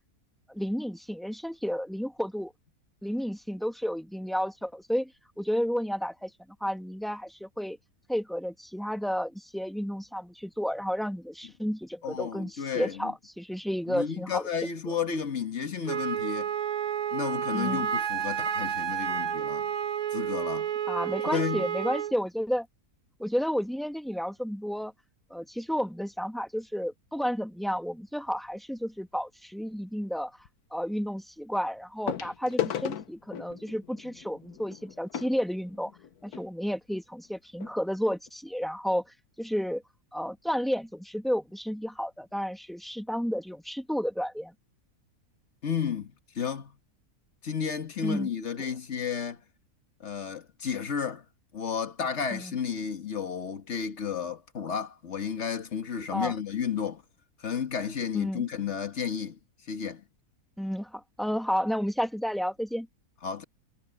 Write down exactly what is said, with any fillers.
灵敏性，人身体的灵活度、灵敏性都是有一定的要求。所以我觉得，如果你要打泰拳的话，你应该还是会配合着其他的一些运动项目去做，然后让你的身体整个都更协调，哦、其实是一个挺好的。你刚才一说这个敏捷性的问题，那我可能又不符合打泰拳的这个问题了，资格了。啊，没关系，没关系。我觉得，我觉得我今天跟你聊这么多。呃，其实我们的想法就是，不管怎么样，我们最好还是就是保持一定的呃运动习惯，然后哪怕就是身体可能就是不支持我们做一些比较激烈的运动，但是我们也可以从一些平和的做起，然后就是呃锻炼总是对我们的身体好的，当然是适当的这种适度的锻炼。嗯，行，今天听了你的这些、嗯、呃解释。我大概心里有这个谱了，我应该从事什么样的运动？很感谢你中肯的建议，谢谢。嗯，好，嗯，好，那我们下次再聊，再见。好。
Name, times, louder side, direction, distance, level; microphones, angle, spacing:
voice 1, 0.5-2.5 3.0-5.1 5.4-6.3 6.6-7.8 8.1-14.5 14.8-15.0 17.5-17.9 20.9-22.7 23.2-24.9 25.3-30.3 30.7-35.9 36.2-39.0 39.4-39.8 40.1-44.5 48.0-48.3 52.3-52.5 56.1-56.3 58.1-58.5 60.6-62.9, equal, ahead, 1.5 m, -31 dB
voice 2, 12.0-13.1 13.9-16.5 17.1-19.7 20.1-20.7 21.3-21.7 45.6-46.8 47.4-49.4 50.0-51.2 51.5-57.0 57.4-59.4 59.7-60.0 63.2-63.4, left 7 dB, 50° left, 1.7 m, -32 dB
Wind instrument woodwind instrument, 15.9-22.1, right 8 dB, 75° right, 2.9 m, -30 dB
sound 1, 28.5-28.8 30.5-30.6 32.1-36.5 37.3-37.4 37.6-37.7 38.3-38.4, left 9 dB, 80° left, 1.5 m, -36 dB
omnidirectional pair, 1.6 m